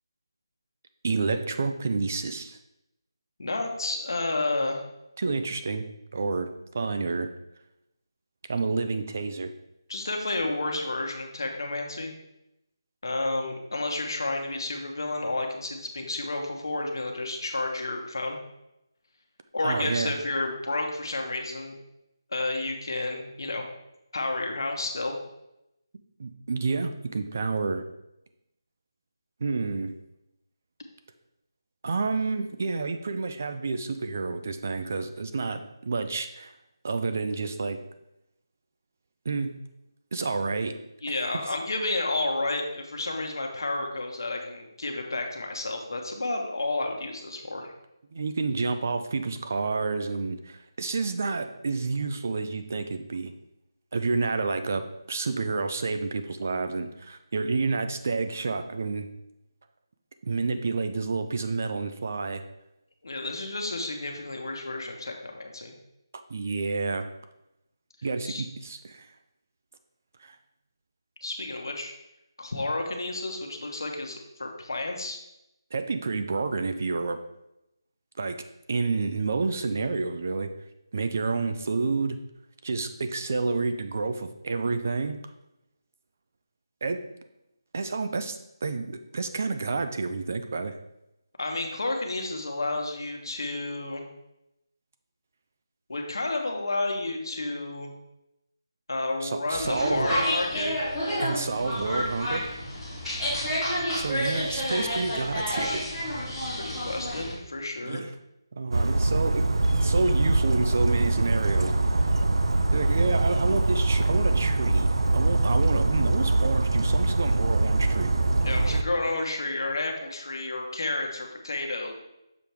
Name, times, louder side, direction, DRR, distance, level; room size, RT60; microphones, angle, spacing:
voice 1, 1.0-2.6 5.2-5.9 6.1-6.5 6.7-7.3 8.5-9.5 19.6-20.1 26.2-27.8 29.4-29.9 31.8-36.5 36.8-37.8 39.3-39.5 40.1-40.7 48.1-53.3 53.9-54.8 55.1-59.1 60.2-62.4 66.1-67.0 68.0-69.1 70.2-70.4 75.7-77.2 78.2-78.4 78.7-80.5 80.9-82.2 82.6-85.2 86.8-87.0 87.7-90.8 99.2-100.1 101.2-102.4 103.9-105.9 107.8-108.1 108.5-112.1 112.7-118.1, right 4 dB, 30° right, 8 dB, 0.4 m, -29 dB
voice 2, 3.4-4.8 9.9-12.1 13.0-18.4 19.5-21.8 22.3-23.7 24.1-25.1 41.0-47.7 63.0-65.7 68.2-68.4 71.2-71.9 72.4-75.2 91.4-94.0 95.9-97.9 98.9-100.7 104.1-104.4 106.6-108.0 118.4-121.9, left 2 dB, 55° left, 2 dB, 1.2 m, -31 dB
sound 1, 99.5-107.3, equal, ahead, 1.3 m, -30 dB
Bird vocalization bird call bird song, 108.7-118.8, right 2 dB, 85° right, 0.5 m, -23 dB
6.9 x 3.5 x 4.5 m, 0.87 s
figure-of-eight pair, 180°, 2 cm